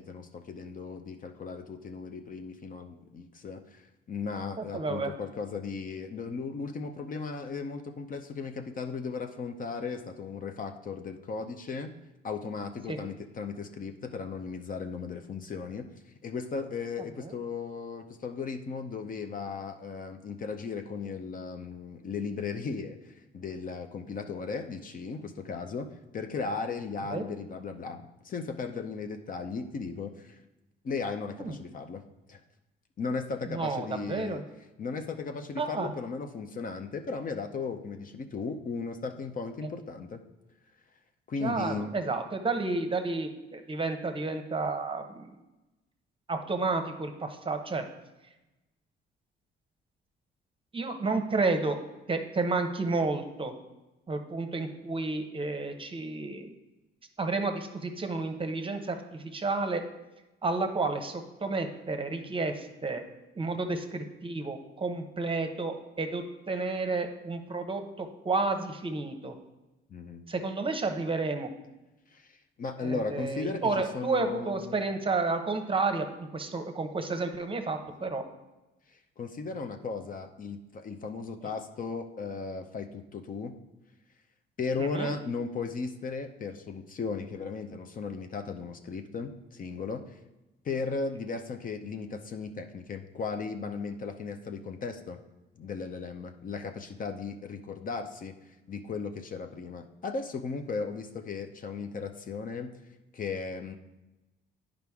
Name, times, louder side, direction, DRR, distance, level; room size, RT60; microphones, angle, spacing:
voice 1, 0.0-11.9 12.2-25.9 26.1-30.4 30.8-32.0 32.3-32.4 33.0-34.4 34.8-40.2 41.3-41.9 69.9-70.2 72.1-74.8 78.9-83.5 84.6-90.0 90.6-95.2 95.6-98.4 98.7-102.7 103.1-103.8, left 4 dB, 45° left, 7 dB, 0.6 m, -36 dB
voice 2, 4.6-5.1 12.9-13.0 17.2-17.3 27.1-27.3 31.4-31.5 33.5-34.4 35.6-35.9 41.4-45.4 46.3-47.8 50.7-51.8 52.1-53.5 54.1-56.5 57.2-59.8 60.4-63.0 63.3-69.4 70.3-71.5 72.8-78.2 84.8-85.2, right 3 dB, 25° right, 6 dB, 0.8 m, -31 dB
9.4 x 5.0 x 3.5 m, 1.0 s
cardioid pair, 90°, 20 cm